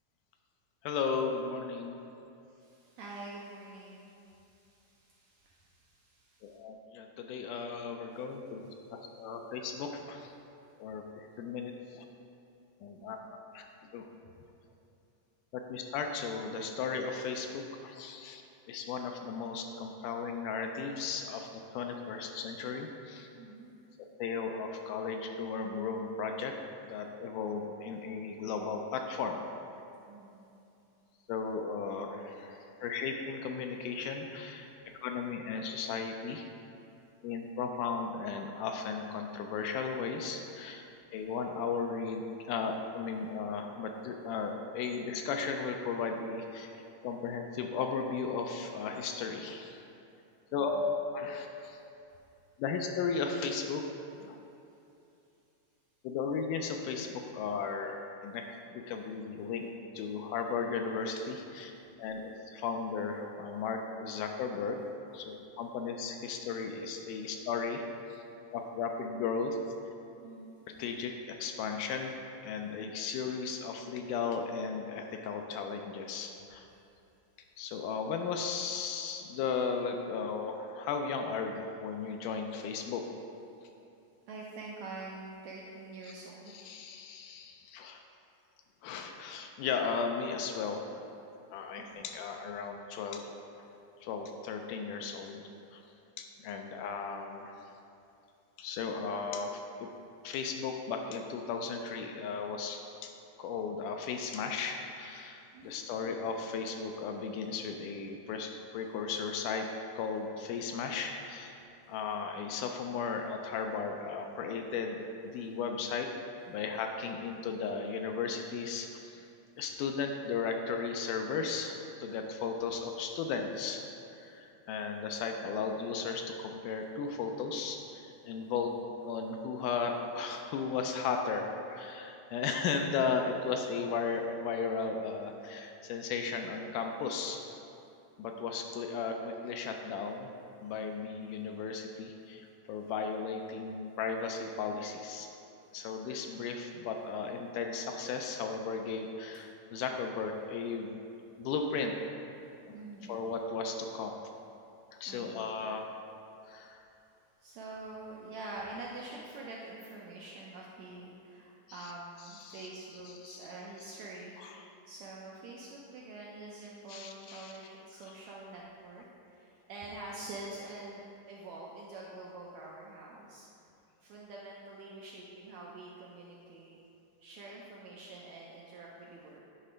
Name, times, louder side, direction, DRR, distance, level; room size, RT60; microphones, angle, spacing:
voice 1, 0.8-2.0 6.4-10.3 10.8-12.1 12.8-13.2 13.5-13.7 13.9-14.1 15.5-18.4 18.7-23.3 24.2-26.5 26.9-29.5 31.3-34.7 35.0-36.5 37.2-40.8 41.1-49.8 50.5-51.8 52.6-53.8 54.2-54.4 56.0-58.0 58.2-58.4 58.7-59.7 59.9-61.7 62.0-64.8 65.1-67.8 68.1-68.2 68.5-69.6 70.8-76.7 77.6-83.0 86.5-88.0 88.8-91.0 91.5-93.3 94.0-95.4 95.7-95.8 96.2-97.5 98.6-99.9 100.2-103.1 103.4-109.7 110.0-111.5 111.9-116.1 116.5-119.3 119.6-123.8 124.1-128.7 129.0-137.4 138.2-140.3 140.6-145.3 145.7-151.0 151.4-151.9 152.7-152.8 153.1-154.1 155.0-156.0 156.5-156.8 161.7-161.9 162.3-162.7 163.2-163.4 164.4-164.7 166.9-167.5 168.1-168.2, left 5 dB, 80° left, 4 dB, 2.0 m, -35 dB
voice 2, 2.5-6.6 13.0-13.1 23.4-23.7 30.1-30.5 50.5-50.8 70.2-70.6 76.7-76.9 84.3-86.5 91.8-92.0 105.5-106.1 128.4-128.8 142.4-142.6 152.4-152.5 152.7-153.1 155.1-155.5 157.4-164.4 164.9-173.5 174.0-176.8 177.2-179.4, right 2 dB, 80° right, -3 dB, 1.7 m, -46 dB
9.8 x 3.3 x 5.1 m, 2.7 s
omnidirectional pair, 3.8 m